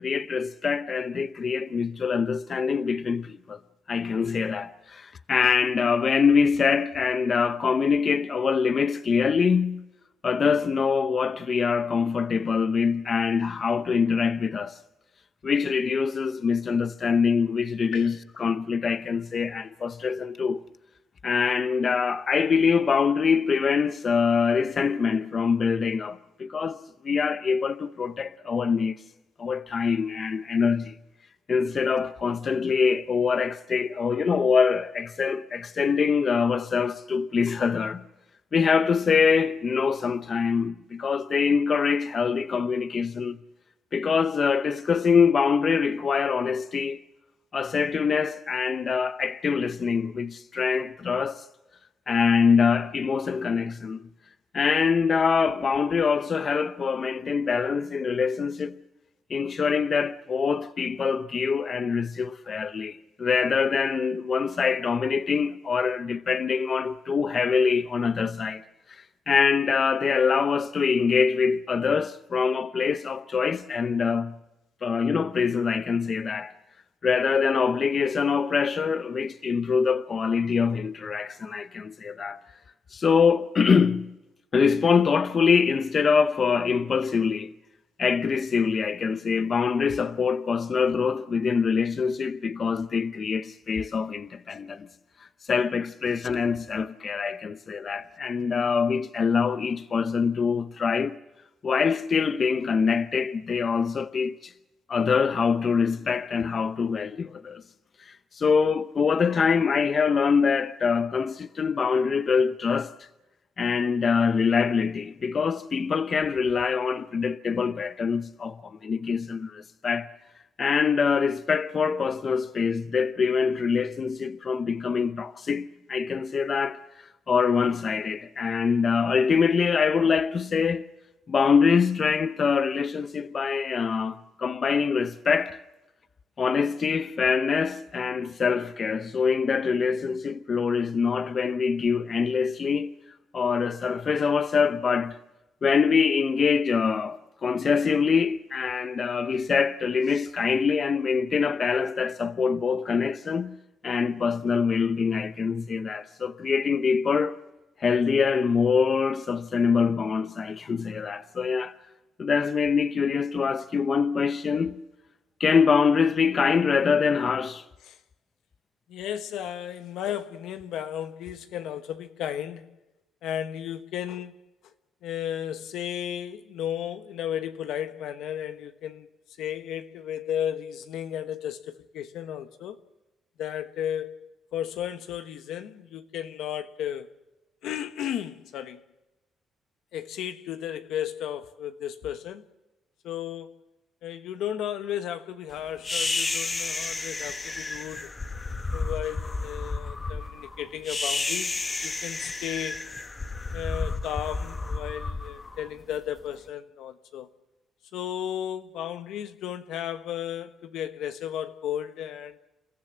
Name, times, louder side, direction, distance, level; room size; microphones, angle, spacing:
voice 1, 0.0-3.6 3.9-9.9 10.2-14.8 15.4-20.6 21.2-26.8 27.0-29.0 29.4-31.0 31.5-38.0 38.5-43.4 43.9-47.0 47.5-51.4 52.1-54.0 54.5-58.8 59.3-74.3 74.8-76.5 77.0-82.4 82.9-84.1 84.5-87.5 88.0-94.9 95.4-101.2 101.6-104.5 104.9-107.6 108.0-113.1 113.6-120.1 120.6-126.8 127.3-130.9 131.3-135.6 136.4-142.9 143.3-145.2 145.6-153.6 153.8-157.4 157.8-161.7 162.2-164.8 165.4-167.6, left 6 dB, 45° left, 0.8 m, -24 dB
voice 2, 168.9-172.7 173.2-174.4 175.0-179.1 179.4-182.8 183.4-187.1 187.6-188.8 189.9-192.4 193.0-193.6 194.0-198.1 198.7-202.9 203.5-207.3 207.9-212.4, left 10 dB, 85° left, 1.3 m, -34 dB
sound 1, 195.8-206.2, left 3 dB, 30° left, 1.3 m, -31 dB
29.0 x 15.0 x 7.5 m
cardioid pair, 90°, 0 cm